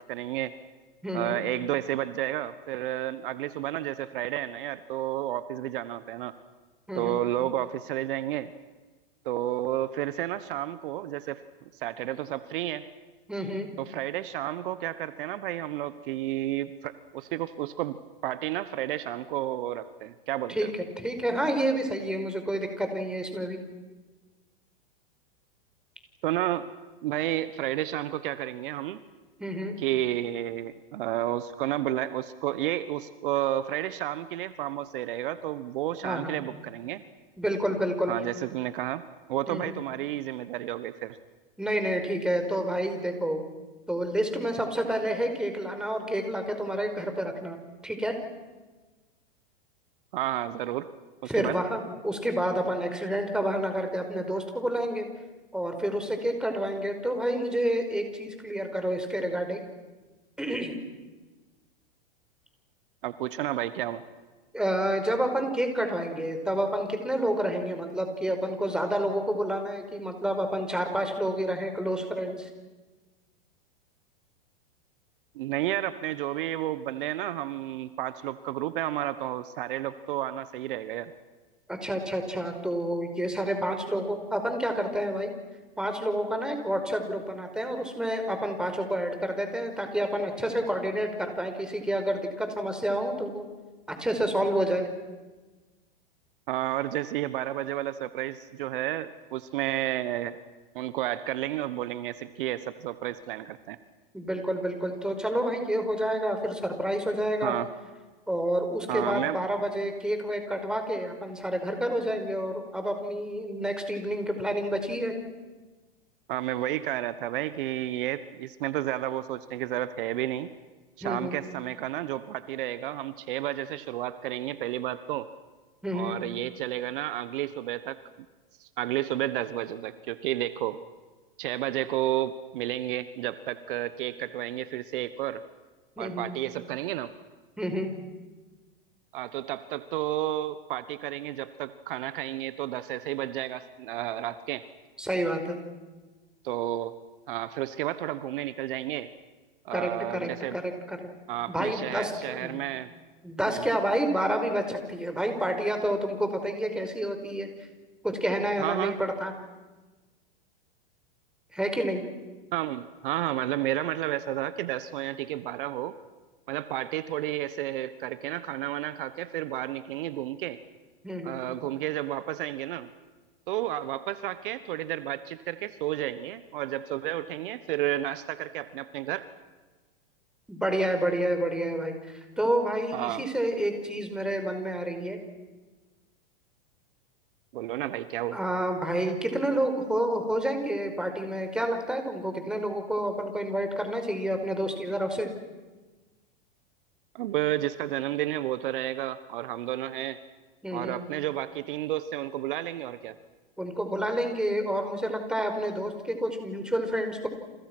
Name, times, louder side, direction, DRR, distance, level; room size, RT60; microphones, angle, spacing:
voice 1, 0.1-0.5 1.1-6.3 6.9-8.5 9.2-11.4 11.8-12.8 13.8-20.7 26.2-26.7 27.0-29.0 29.8-37.0 38.1-39.0 39.3-41.2 50.1-50.9 51.2-51.6 63.0-64.0 75.3-81.1 96.5-100.3 100.7-103.8 107.4-107.7 108.9-109.4 116.3-120.5 121.0-125.3 125.9-128.0 128.6-130.8 131.4-135.4 136.0-137.1 139.1-144.6 146.4-146.9 147.3-149.1 149.6-150.6 151.3-152.9 153.5-153.7 158.6-159.0 162.5-166.0 166.5-170.6 171.2-172.9 173.5-179.2 182.9-183.3 187.5-188.4 197.1-200.2 200.7-203.1, right 13 dB, 65° right, 13 dB, 1.4 m, -31 dB
voice 2, 1.0-1.4 6.9-7.2 13.3-13.7 20.5-20.7 21.0-23.6 29.4-29.8 36.0-36.3 37.4-38.1 39.5-39.8 41.6-43.4 43.9-47.6 47.8-48.2 51.3-55.1 55.5-59.6 60.4-60.8 64.5-72.5 81.7-85.3 85.8-93.4 93.9-94.9 104.1-107.6 108.3-115.1 121.0-121.4 125.8-126.2 136.0-136.3 137.6-137.9 145.0-145.6 149.7-151.0 151.5-152.6 153.2-157.5 158.0-159.3 161.5-162.1 171.0-171.4 180.5-185.2 188.3-195.3 200.6-201.0 203.6-207.3, right 1 dB, 5° right, 5 dB, 5.1 m, -29 dB
29.5 x 28.0 x 6.2 m, 1.2 s
hypercardioid pair, 115°, 29 cm